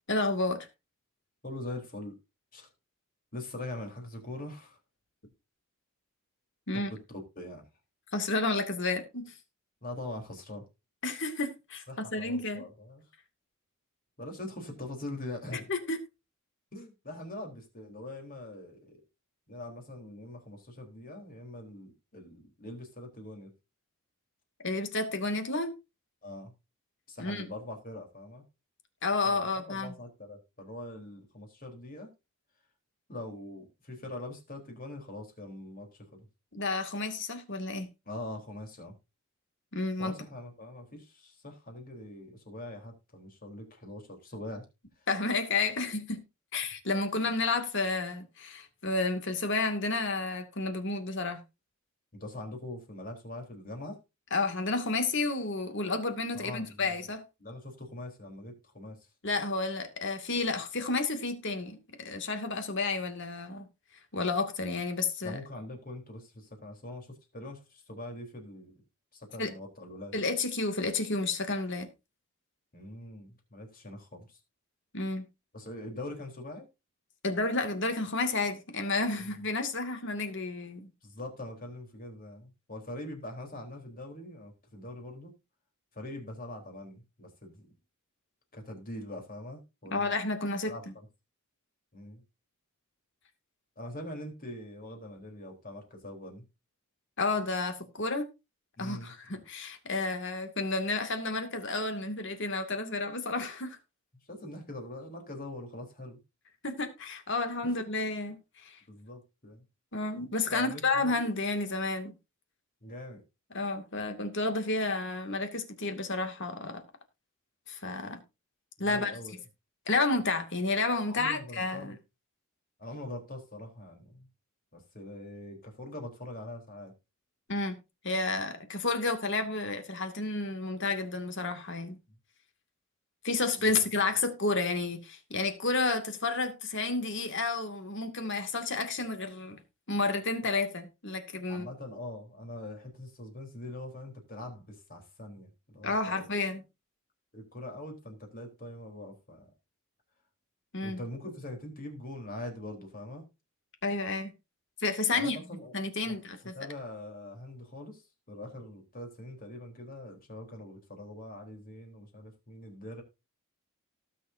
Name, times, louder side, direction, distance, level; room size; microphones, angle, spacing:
voice 1, 0.1-0.7 6.7-6.9 8.1-9.3 11.0-12.6 15.5-16.0 24.6-25.7 27.2-27.5 29.0-29.9 36.5-37.9 39.7-40.2 45.1-46.2 46.5-51.4 54.3-57.2 59.2-63.7 64.1-65.4 69.4-69.5 70.1-71.9 74.9-75.3 77.2-80.9 89.9-90.9 97.2-98.3 98.8-103.8 106.6-108.8 109.9-112.1 113.5-116.8 117.7-118.2 118.8-119.4 119.9-122.0 127.5-127.8 128.0-132.0 133.2-139.6 139.9-141.7 145.8-146.6 150.7-151.0 153.8-154.3 154.8-155.4 155.7-156.7, left 3 dB, 55° left, 2.3 m, -31 dB
voice 2, 1.4-2.2 2.5-2.7 3.3-4.8 6.7-7.6 9.8-10.6 11.9-13.1 14.2-15.7 16.7-19.0 19.5-23.5 26.2-26.5 27.1-28.4 29.2-32.1 33.1-36.3 38.1-39.0 40.0-44.6 45.0-45.1 47.1-47.3 52.2-54.0 56.3-57.0 57.4-59.0 65.2-68.8 69.1-70.2 72.7-74.4 75.5-76.7 79.2-79.3 81.0-85.3 85.9-87.7 88.5-90.1 90.7-91.1 91.9-92.2 93.8-96.4 98.8-99.4 104.2-106.2 107.6-107.7 108.9-109.6 110.5-111.2 112.8-113.2 118.8-119.3 121.1-122.0 122.8-124.3 124.7-126.9 133.5-133.6 141.5-146.3 147.3-149.5 150.8-153.2 155.1-155.7 156.0-156.1 156.5-163.0, left 1 dB, 40° left, 4.0 m, -43 dB
18.5 x 6.9 x 2.7 m
head